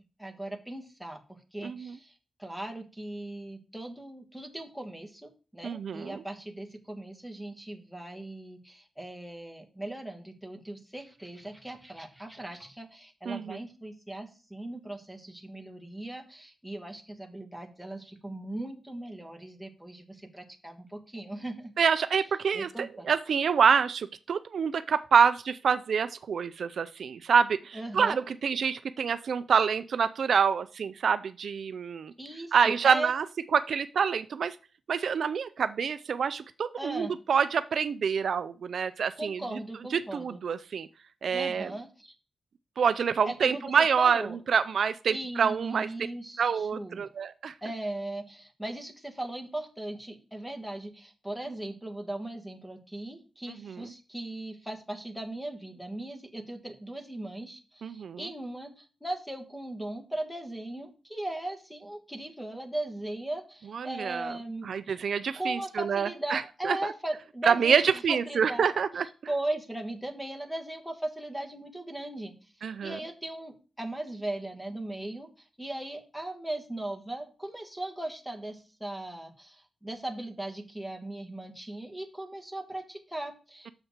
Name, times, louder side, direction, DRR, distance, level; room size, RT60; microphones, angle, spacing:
voice 1, 0.2-2.1 2.4-21.7 22.5-23.1 27.7-28.2 32.2-33.1 36.8-37.1 39.2-40.4 41.3-42.1 43.3-44.3 45.1-47.0 47.6-64.7 65.3-68.7 69.3-72.3 72.6-83.7, right 1 dB, ahead, 3 dB, 1.4 m, -38 dB
voice 2, 1.6-2.0 5.6-6.2 13.3-13.6 21.8-32.1 32.5-33.2 33.5-34.6 34.9-39.6 39.9-40.9 41.2-41.7 42.8-44.2 44.5-45.9 46.4-47.5 53.5-53.8 57.8-58.2 63.7-64.3 64.6-66.9 67.4-69.1 72.6-73.0, right 6 dB, 70° right, 13 dB, 0.4 m, -27 dB
6.6 x 4.3 x 6.6 m, 0.35 s
wide cardioid pair, 105°, 0 cm